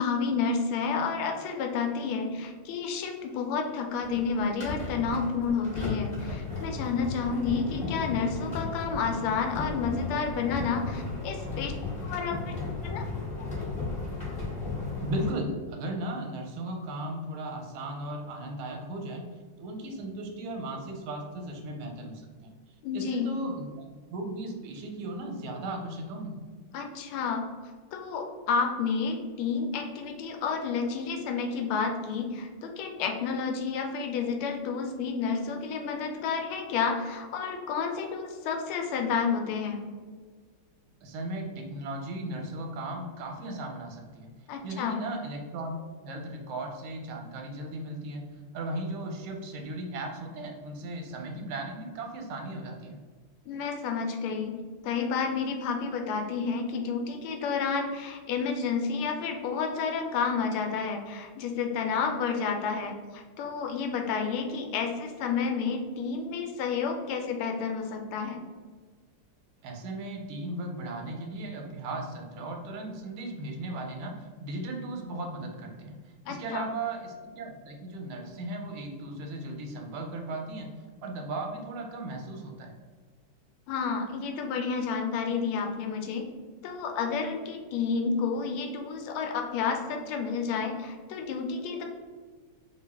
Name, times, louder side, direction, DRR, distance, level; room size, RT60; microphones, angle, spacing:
voice 1, 0.0-11.7 12.0-12.3 12.8-13.0 22.8-23.3 26.7-27.4 27.9-39.8 44.5-45.0 53.5-54.6 54.8-68.4 76.3-76.6 83.7-86.2 86.6-91.8, left 5 dB, 80° left, 3 dB, 1.4 m, -30 dB
sound 1, 4.0-15.3, left 3 dB, 25° left, 1.0 m, -35 dB
voice 2, 14.9-19.3 19.6-22.5 22.9-23.7 24.1-26.4 41.0-44.3 44.6-53.0 69.6-80.7 81.0-82.7, right 1 dB, 90° right, 2 dB, 1.5 m, -36 dB
3.5 x 2.3 x 3.3 m, 1.5 s
omnidirectional pair, 2.4 m